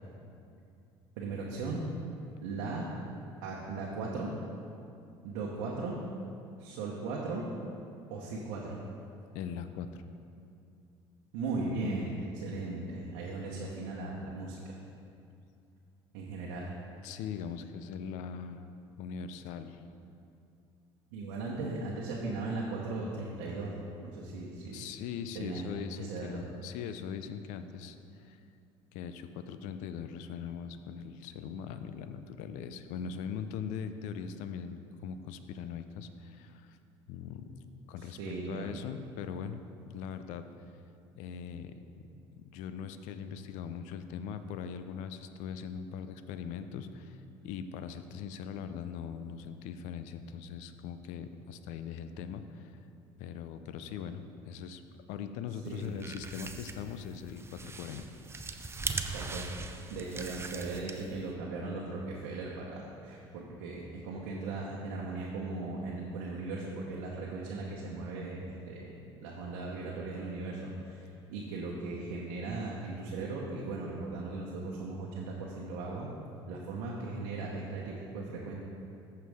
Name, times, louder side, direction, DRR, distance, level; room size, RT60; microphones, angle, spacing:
voice 1, 1.2-1.8 2.4-2.8 3.4-4.3 5.2-6.0 6.6-7.4 8.1-8.8 11.3-14.8 16.1-16.7 21.1-24.9 25.3-25.7 26.0-26.5 38.0-38.7 55.6-56.0 59.1-68.9 69.2-71.1 71.3-76.1 76.5-78.5, right 3 dB, 75° right, -4 dB, 1.0 m, -38 dB
voice 2, 9.3-10.0 17.0-18.7 19.0-19.8 24.7-28.0 28.2-28.4 28.9-36.8 37.1-37.6 37.9-40.4 41.2-41.8 42.4-47.2 47.4-52.7 53.2-54.8 55.1-58.1, left 7 dB, 70° left, 10 dB, 0.5 m, -41 dB
sound 1, 55.7-61.3, right 3 dB, 20° right, 0.6 m, -40 dB
14.0 x 4.7 x 3.5 m, 2.5 s
hypercardioid pair, 65°, 13 cm